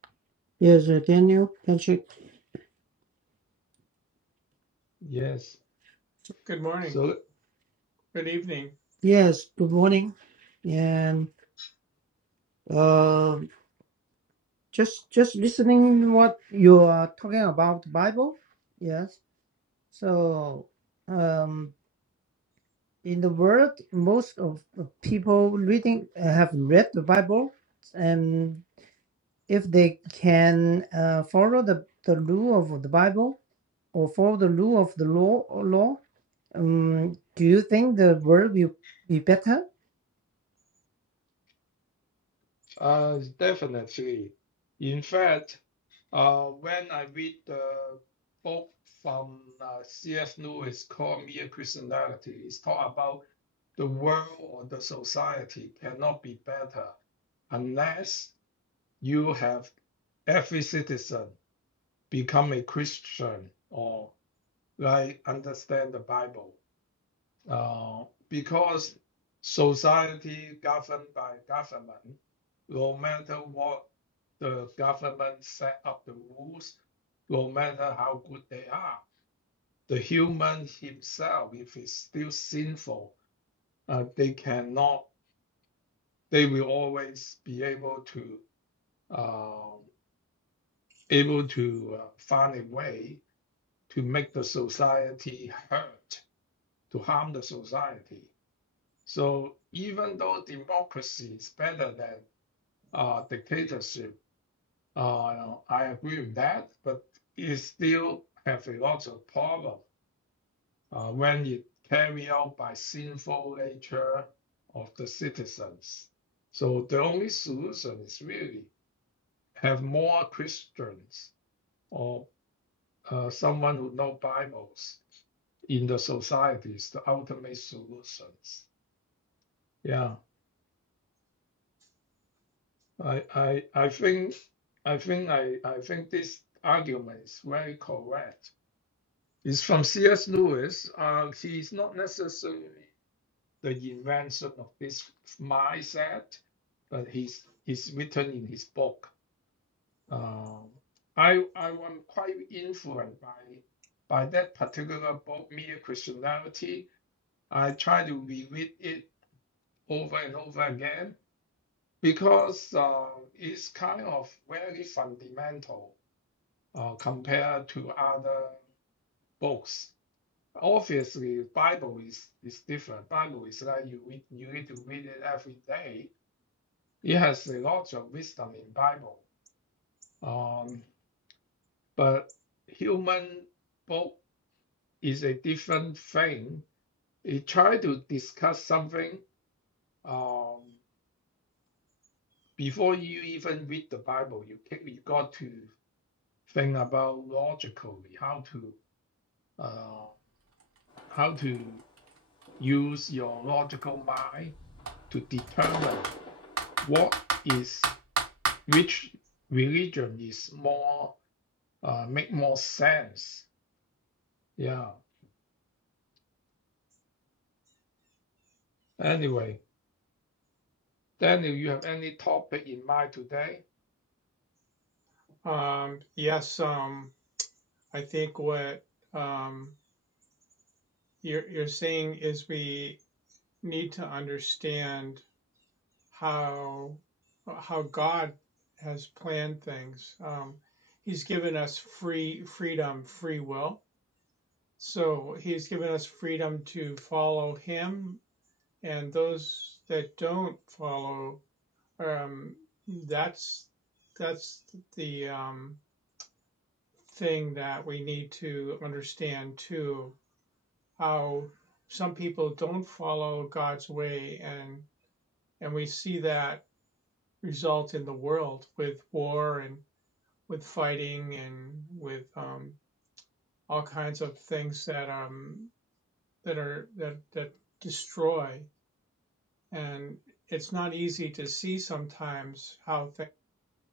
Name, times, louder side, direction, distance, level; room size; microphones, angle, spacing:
voice 1, 0.6-2.0 9.0-10.1 10.6-11.3 12.7-13.5 14.7-18.3 18.8-19.1 20.0-20.6 21.1-21.7 23.0-27.5 27.9-28.6 29.5-33.3 33.9-36.0 36.5-38.7 39.1-39.6, right 4 dB, 35° right, 0.3 m, -21 dB
voice 2, 5.0-5.6 6.9-7.2 11.6-11.7 42.8-44.3 44.8-45.6 46.1-48.0 48.4-48.6 49.0-53.2 53.8-56.9 57.5-58.3 59.0-59.6 60.3-61.3 62.1-64.1 64.8-66.5 67.5-68.9 69.4-72.1 72.7-73.8 74.4-76.7 77.3-79.0 79.9-83.1 83.9-85.0 86.3-88.4 89.1-89.8 91.1-93.2 93.9-96.2 96.9-98.2 99.1-102.2 102.9-104.1 105.0-107.0 107.4-108.2 108.5-109.8 110.9-111.6 111.9-114.3 114.7-116.0 116.5-118.6 119.6-121.3 121.9-122.2 123.0-124.9 125.7-128.6 129.8-130.2 133.0-134.4 134.8-136.4 136.6-138.3 139.4-142.7 143.6-145.1 145.4-146.2 146.9-147.4 147.7-148.9 150.1-150.7 151.2-153.6 154.1-156.8 157.5-159.0 159.9-161.1 162.0-165.9 166.7-168.6 169.4-169.9 170.5-176.1 177.0-179.1 180.2-180.8 182.0-182.2 182.8-183.4 183.9-184.1 185.0-186.6 187.2-189.2 190.0-190.7 192.6-195.7 196.5-198.7 199.6-200.1 201.1-201.8 202.6-204.5 205.1-206.0 206.8-207.1 207.4-207.9 208.7-209.1 209.5-211.1 211.8-213.4 214.6-214.9 219.0-219.6 221.2-223.6, left 4 dB, 40° left, 0.6 m, -29 dB
voice 3, 6.5-7.0 8.1-8.7 225.4-227.1 227.9-228.8 229.1-229.7 231.2-232.9 233.6-235.2 236.1-237.0 237.5-238.3 238.8-240.6 241.1-243.8 244.8-248.2 248.8-251.4 252.0-253.6 254.2-255.8 257.1-260.1 261.0-261.5 261.9-264.8 265.6-266.6 267.4-269.8 270.5-272.7 273.7-275.7 276.4-277.5 277.8-278.6 279.7-280.2 280.5-283.2, right 2 dB, 15° right, 0.9 m, -33 dB
Computer keyboard, 200.6-200.7 201.0-202.9 203.7-203.8 204.2-204.3 204.9-206.2 206.6-208.9, right 4 dB, 70° right, 1.1 m, -31 dB
sound 1, 200.9-202.1 202.5-202.9 203.2-204.2 204.4-207.0, left 2 dB, 20° left, 0.9 m, -41 dB
6.4 x 2.4 x 2.6 m
head